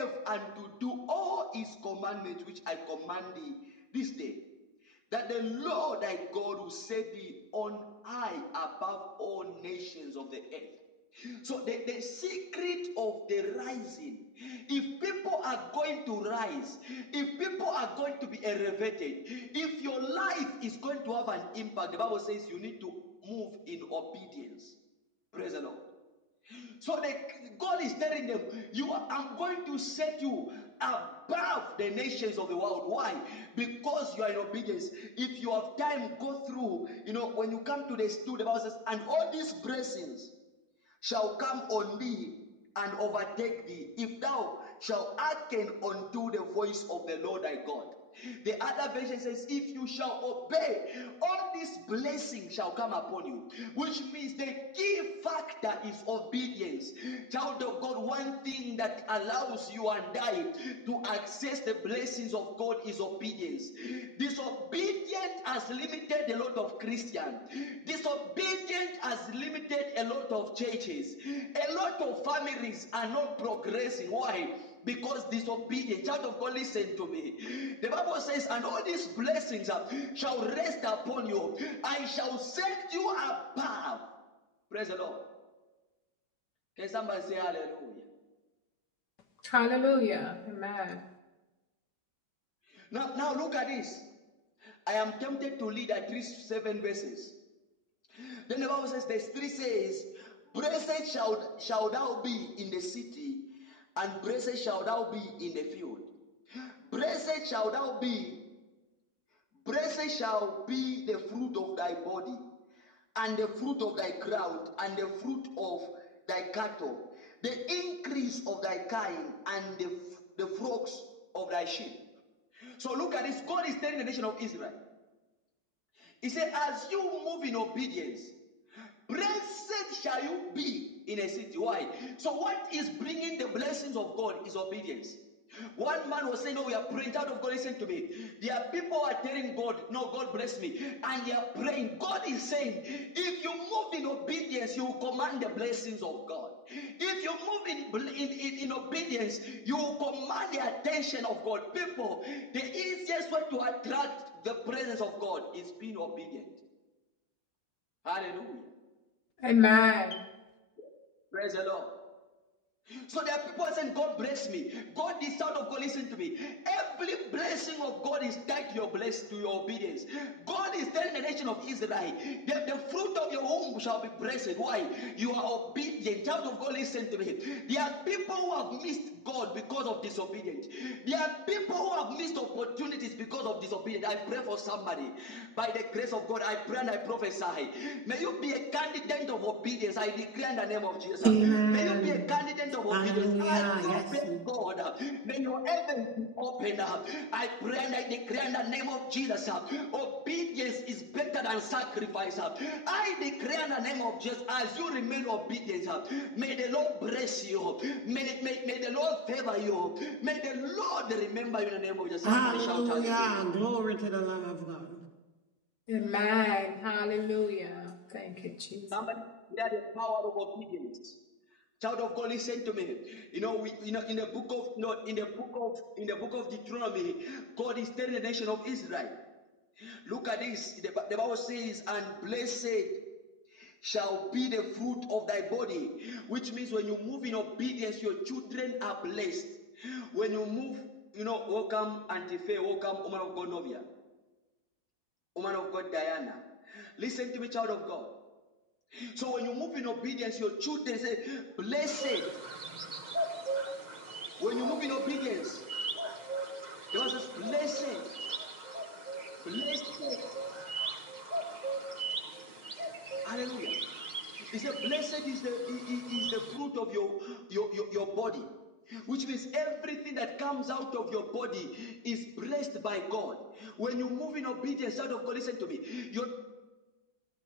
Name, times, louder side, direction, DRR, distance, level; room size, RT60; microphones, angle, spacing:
voice 1, 0.0-3.6 3.9-4.4 5.1-10.7 11.1-23.0 23.2-24.7 25.3-25.8 26.5-40.3 41.0-42.3 42.8-47.9 48.1-84.0 84.7-85.2 86.8-88.0 92.7-94.0 94.6-97.3 98.1-106.0 106.5-108.4 109.7-112.4 112.9-120.0 120.4-121.0 121.3-121.9 122.5-124.7 126.0-128.3 128.7-135.2 135.5-156.5 158.0-158.7 161.3-161.9 162.9-213.5 218.9-219.1 219.5-221.1 221.8-229.1 229.8-232.9 233.5-239.4 239.8-240.8 241.1-243.8 245.4-246.4 246.7-248.1 248.9-252.3 254.4-255.6 256.7-258.0 259.4-260.2 263.2-263.7 264.3-268.5 268.9-276.3, left 2 dB, 50° left, 1 dB, 2.4 m, -35 dB
voice 2, 89.4-91.0 159.4-160.3 215.9-218.9, left 6 dB, 65° left, 7 dB, 1.3 m, -28 dB
voice 3, 191.2-192.3 192.9-194.4 212.2-215.0, right 4 dB, 50° right, 2 dB, 2.2 m, -29 dB
sound 1, 251.9-266.6, right 3 dB, 30° right, 1.0 m, -38 dB
14.0 x 13.5 x 6.1 m, 1.1 s
omnidirectional pair, 2.1 m